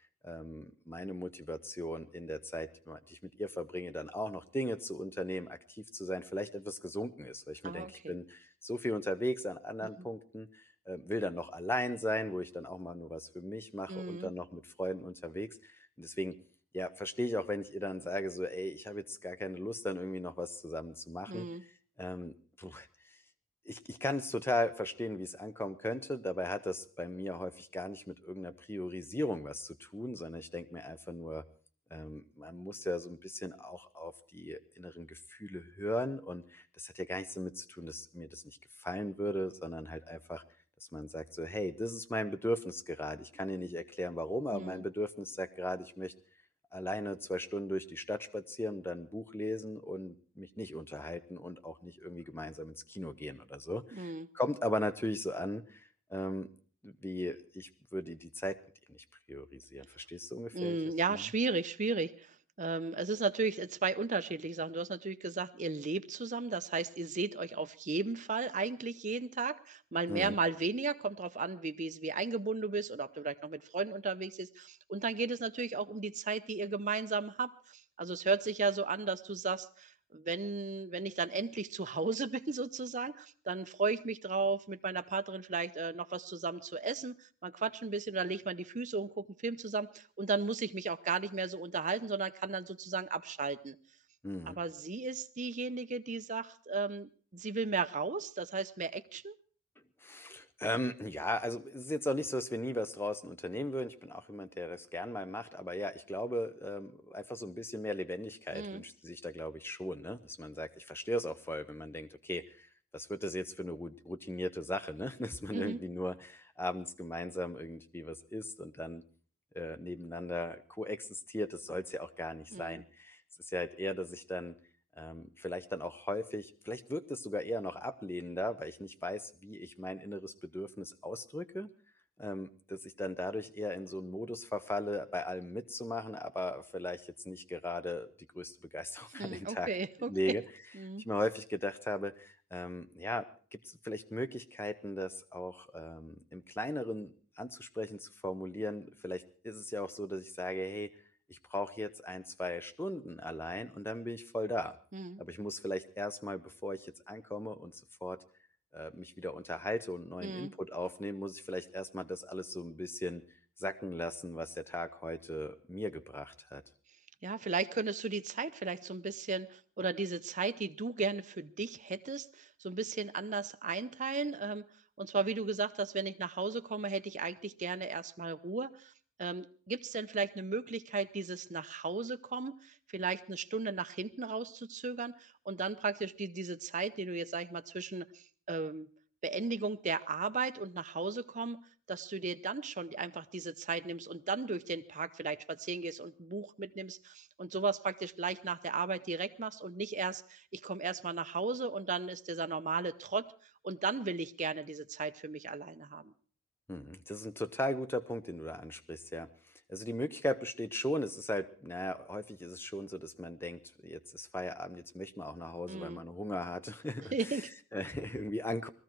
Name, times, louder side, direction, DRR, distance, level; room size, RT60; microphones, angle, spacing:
voice 1, 0.2-16.4 16.7-21.5 22.0-23.2 23.7-31.4 31.9-40.4 40.9-46.1 46.7-56.5 56.8-58.6 58.9-61.3 70.1-70.4 94.2-94.6 100.0-119.0 119.5-124.6 125.0-131.7 132.2-139.8 140.1-143.3 143.6-151.0 151.3-154.8 155.2-158.2 158.7-163.3 163.6-166.6 206.7-209.3 209.7-218.7, left 1 dB, 10° left, 12 dB, 0.7 m, -38 dB
voice 2, 7.6-8.1 10.0-10.1 13.9-14.3 21.3-21.6 44.5-44.8 53.9-54.3 60.5-93.7 94.6-99.3 108.5-108.8 115.5-115.8 122.5-122.8 139.1-140.1 140.8-141.1 154.9-155.2 160.2-160.5 167.2-174.7 175.0-178.9 179.2-188.9 189.2-191.6 191.9-203.3 203.6-206.1 215.7-216.0 217.1-217.5, right 4 dB, 35° right, 12 dB, 0.6 m, -35 dB
19.5 x 14.5 x 4.6 m, 0.43 s
head